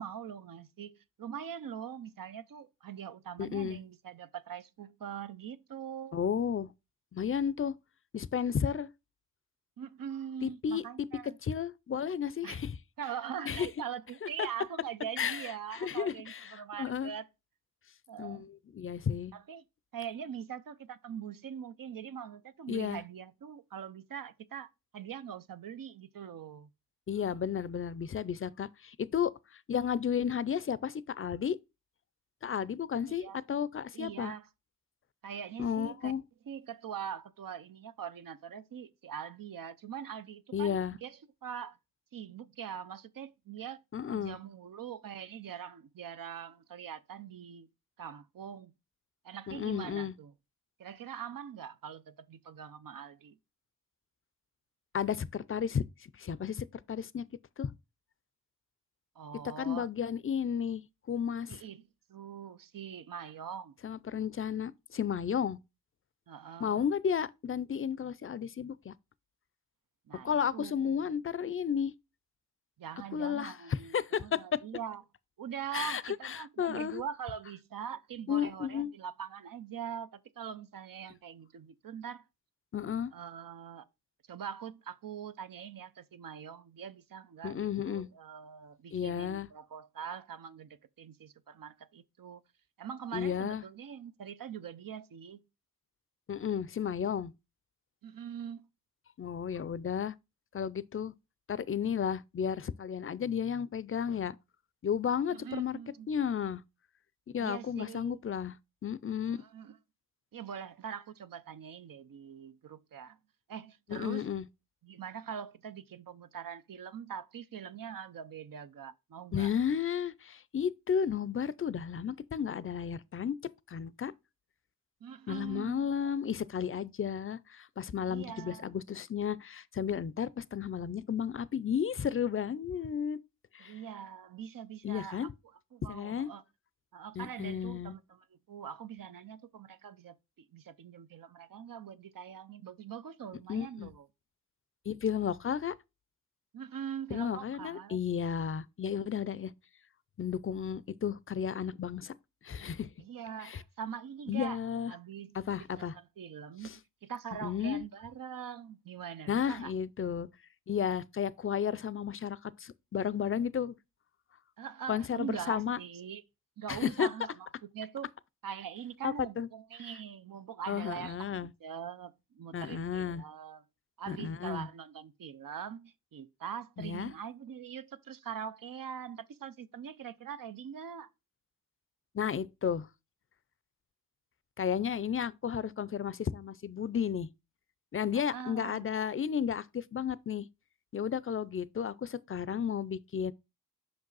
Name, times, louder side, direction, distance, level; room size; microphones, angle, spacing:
voice 1, 0.0-6.2 9.8-11.4 12.4-12.6 13.0-17.3 18.1-18.4 19.3-19.6 19.9-26.7 33.1-33.4 33.9-34.5 35.2-36.1 36.5-41.8 42.1-43.8 44.1-47.7 48.0-48.7 49.2-50.3 50.8-53.4 59.2-59.9 61.5-63.7 66.3-66.9 70.1-71.1 72.8-75.0 75.4-82.2 83.1-83.9 84.3-92.4 92.8-95.4 98.0-98.7 105.3-106.1 107.4-108.2 109.3-109.8 110.3-113.2 113.5-114.3 114.8-119.5 125.0-125.9 128.0-128.7 133.6-135.3 135.7-136.4 136.9-140.2 140.5-144.1 146.5-148.0 153.0-154.6 154.9-159.7 164.6-166.2 166.6-168.1 168.4-173.6 174.0-181.1 188.1-188.9, right 8 dB, 70° right, 0.6 m, -43 dB
voice 2, 3.4-3.8 6.1-6.7 7.1-7.7 8.1-8.9 10.4-10.8 11.4-12.7 13.5-13.7 15.2-16.4 16.8-17.1 18.2-19.3 22.7-23.0 27.1-29.3 29.7-31.6 32.4-34.3 35.6-36.2 40.5-40.9 43.9-44.4 49.5-50.1 54.9-57.3 57.6-57.7 59.6-60.8 61.1-61.6 63.8-65.6 66.6-68.9 70.2-71.9 73.1-74.4 75.7-77.0 78.3-78.9 82.7-83.1 87.4-88.1 88.9-89.5 93.1-93.6 96.3-97.3 99.2-100.1 100.5-101.1 101.5-104.4 104.8-105.8 106.1-106.6 107.3-108.5 108.8-109.4 113.9-114.5 119.3-123.4 123.7-124.1 125.3-133.2 133.5-133.7 134.8-135.3 135.9-136.3 137.2-137.9 143.5-143.9 144.9-145.7 147.1-149.5 150.2-152.1 152.4-152.9 153.4-153.6 154.3-154.9 155.3-155.9 156.6-156.8 157.4-157.8 159.3-160.3 160.7-163.7 164.9-165.8 166.7-167.1 169.0-169.5 170.7-171.5 172.5-173.2 174.1-174.7 176.8-177.1 182.1-182.9 184.6-187.3 187.9-190.5 190.9-193.3, left 8 dB, 40° left, 0.4 m, -33 dB
5.9 x 5.3 x 3.9 m
wide cardioid pair, 90°, 35 cm